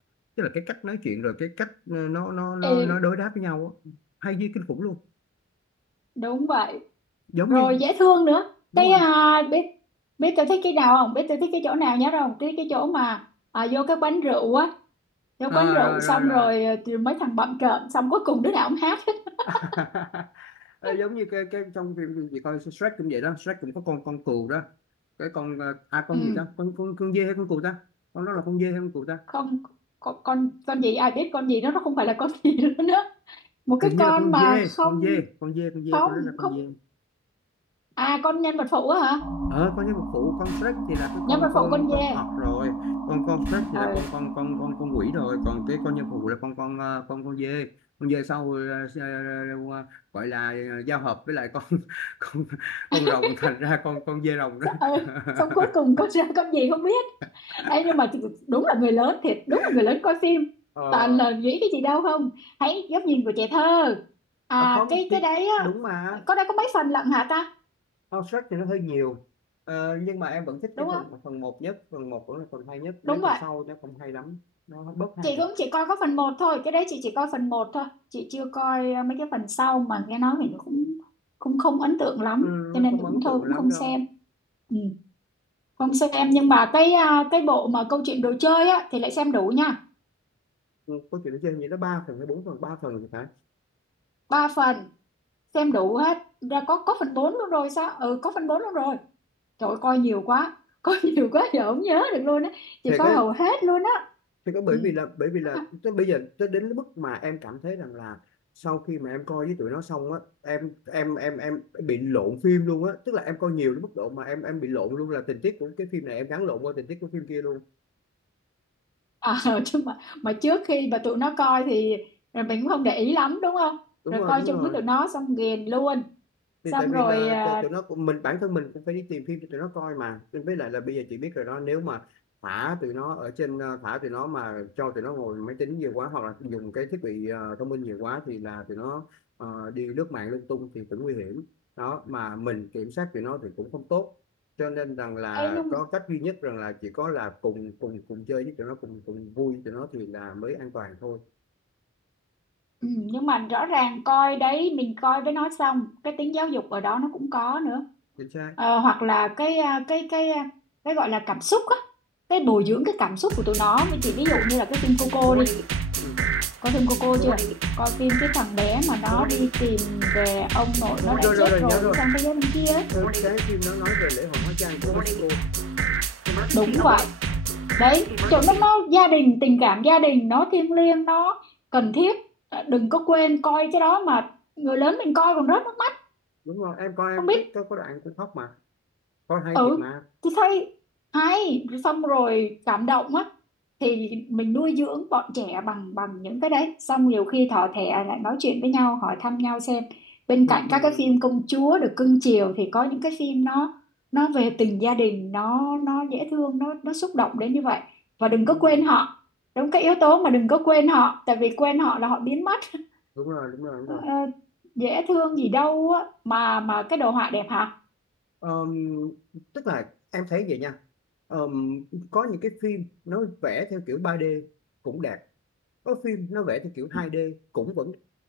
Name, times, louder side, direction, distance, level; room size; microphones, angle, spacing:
voice 1, 0.4-4.0 4.2-5.0 7.3-7.8 8.7-9.1 15.5-16.5 19.5-24.7 25.2-27.8 28.1-29.2 33.8-36.8 39.5-47.7 48.0-55.7 57.6-57.7 59.5-59.8 60.8-61.2 64.6-65.2 65.6-66.2 68.1-69.2 69.7-74.4 74.7-75.3 82.4-83.9 90.9-93.3 102.9-103.2 104.5-108.2 108.6-117.6 124.1-124.8 126.6-132.0 132.4-139.1 139.4-141.4 141.8-144.1 144.6-151.2 158.2-158.5 166.0-166.2 171.2-172.0 172.9-175.4 186.5-188.5 189.3-190.0 200.5-201.2 208.4-208.8 213.2-214.0 218.4-219.9 220.1-220.8 221.3-224.5 224.8-225.2 225.9-228.0, left 7 dB, 65° left, 0.3 m, -29 dB
voice 2, 2.6-2.9 6.2-6.8 7.5-8.4 8.8-9.7 10.2-13.2 13.5-14.7 15.4-19.2 20.8-20.9 26.1-26.4 29.3-29.6 30.0-33.1 33.7-35.2 35.9-36.5 38.0-39.2 41.3-42.2 43.8-44.1 52.9-53.3 54.8-55.0 55.4-57.0 57.4-60.4 60.9-62.3 62.6-64.0 64.5-65.7 66.3-67.5 70.8-71.0 73.1-73.4 75.2-77.9 78.1-81.0 81.4-82.5 82.7-84.0 84.7-84.9 85.8-89.8 94.3-94.9 95.5-96.1 96.4-99.0 99.6-100.5 100.8-104.0 104.7-104.9 119.2-122.0 122.3-123.7 124.1-126.0 126.7-127.6 145.3-145.8 152.8-157.8 158.6-160.5 160.8-161.8 162.3-165.5 166.6-167.4 167.8-172.8 176.5-177.1 177.8-181.3 181.7-182.2 182.5-184.2 184.6-185.9 187.2-187.4 189.5-189.8 190.2-190.7 191.1-193.2 193.8-199.9 200.3-203.7 204.1-207.8 208.2-209.1 209.6-212.6 213.9-214.3 214.8-217.7, left 2 dB, 20° left, 0.6 m, -22 dB
sound 1, 39.2-46.3, right 2 dB, 10° right, 1.3 m, -30 dB
sound 2, 163.3-178.7, right 5 dB, 75° right, 0.5 m, -26 dB
6.3 x 4.0 x 4.3 m
head